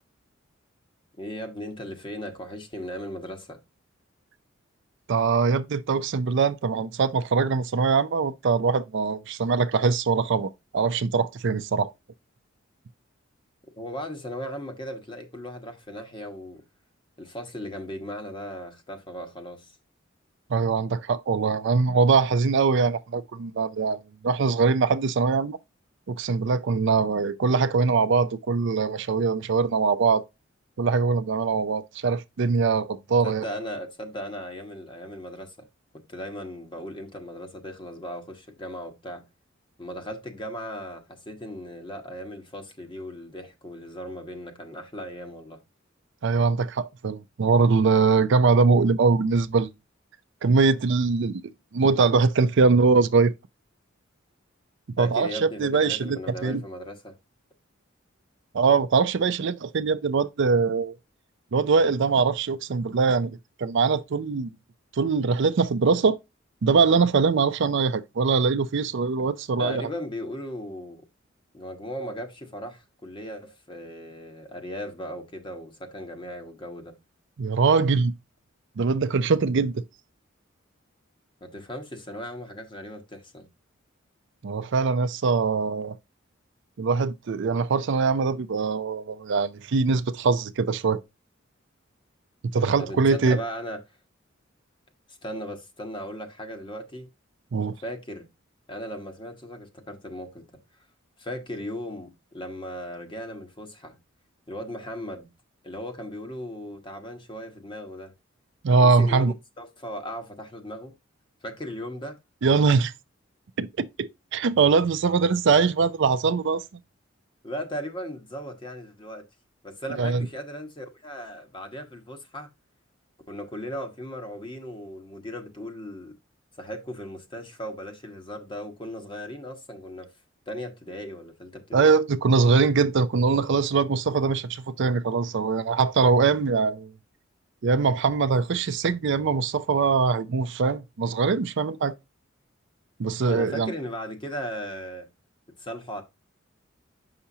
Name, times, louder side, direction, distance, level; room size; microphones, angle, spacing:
voice 1, 1.2-3.6 13.8-16.6 17.2-19.8 33.2-35.7 35.9-39.2 39.8-45.6 55.0-57.2 69.6-71.0 71.5-76.9 81.4-83.5 92.8-93.8 95.1-97.1 97.8-98.3 98.7-100.4 101.2-104.0 104.5-105.3 105.6-108.1 108.8-110.9 111.4-112.2 117.4-119.2 119.6-122.5 123.3-126.2 126.6-130.1 130.5-132.0 143.3-145.1 145.6-146.0, equal, 25° left, 1.2 m, -37 dB
voice 2, 5.1-11.9 20.5-24.0 24.2-25.6 26.1-30.2 30.8-33.4 46.2-49.7 50.4-51.4 51.7-53.3 54.9-56.6 58.5-60.9 61.5-64.5 65.0-66.2 66.6-69.9 77.4-78.1 78.8-79.8 84.4-86.0 86.8-91.0 92.5-93.4 97.5-97.7 108.6-109.3 112.4-112.9 113.6-116.6 120.0-120.2 131.7-136.9 137.6-141.9 143.0-143.7, right 4 dB, 65° right, 0.5 m, -22 dB
7.0 x 5.7 x 2.7 m
head